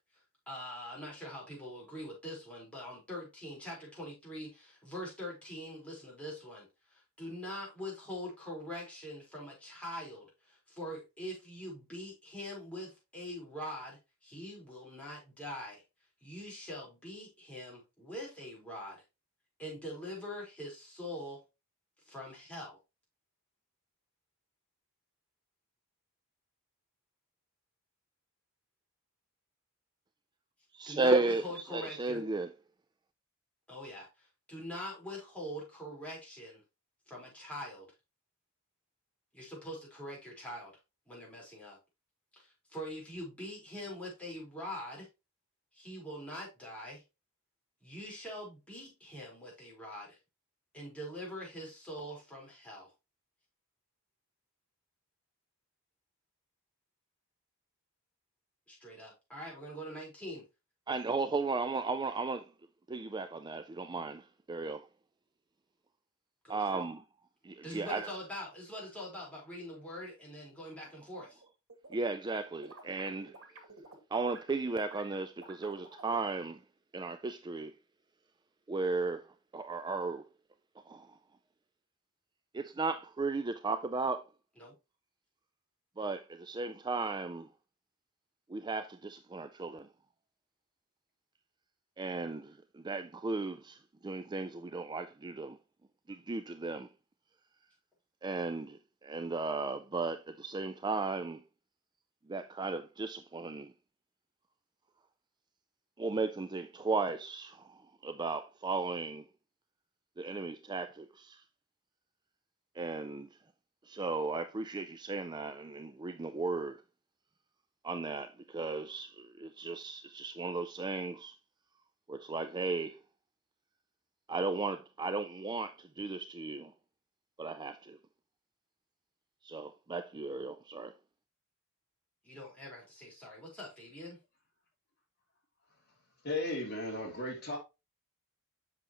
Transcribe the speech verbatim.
Uh, I'm not sure how people will agree with this one, but on thirteen, chapter twenty-three, verse thirteen, listen to this one. Do not withhold correction from a child, for if you beat him with a rod, he will not die. You shall beat him with a rod and deliver his soul from hell. Do not Say it. withhold Say, say it correction. again. Oh, yeah. Do not withhold correction from a child. You're supposed to correct your child when they're messing up. For if you beat him with a rod, he will not die. You shall beat him with a rod and deliver his soul from hell. Straight up. All right, we're going to go to nineteen. And hold, hold on. I want, I want, I want to piggyback on that if you don't mind, Ariel. Go for it. Um, y- This is yeah, what it's I, all about. This is what it's all about, about reading the word and then going back and forth. yeah, exactly. And I want to piggyback on this because there was a time in our history where our, our it's not pretty to talk about, No? but at the same time, we have to discipline our children. And that includes doing things that we don't like to do to them, to do to them. And and uh, but at the same time, that kind of discipline will make them think twice about following the enemy's tactics. And so I appreciate you saying that and, and reading the word on that because it's just it's just one of those things where it's like, hey, I don't want to, I don't want to do this to you, but I have to. So back to you, Ariel. I'm sorry. You don't ever have to say sorry. What's up, Fabian? Hey, man, a great top.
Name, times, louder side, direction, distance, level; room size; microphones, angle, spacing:
voice 1, 0.1-15.8 16.2-19.0 19.6-21.4 22.1-22.8 30.9-32.3 33.7-36.6 37.1-37.9 39.3-40.7 41.1-41.8 42.4-45.1 45.7-47.0 47.8-50.2 50.7-52.9 58.7-60.5 66.4-66.8 67.6-71.4 84.6-84.7 132.2-134.2, equal, 5° left, 4.2 m, -44 dB
voice 2, 30.7-31.4 31.7-32.5 60.9-62.5 62.9-64.9 66.5-67.0 67.4-68.1 71.9-73.3 74.1-76.6 76.9-77.7 78.7-79.3 79.5-80.3 80.9-81.2 82.5-84.3 86.0-87.5 88.5-89.9 92.0-95.6 96.1-96.9 98.2-101.4 102.3-103.7 106.0-109.2 110.2-111.4 112.8-113.3 113.8-116.8 117.8-121.4 122.1-123.0 124.3-126.7 127.4-128.0 129.4-130.9, right 3 dB, 20° right, 0.4 m, -35 dB
sound 1, 71.4-72.0 72.3-76.5, right 3 dB, 70° right, 2.4 m, -52 dB
voice 3, 136.2-137.6, left 2 dB, 50° left, 2.8 m, -35 dB
7.8 x 6.3 x 2.9 m
head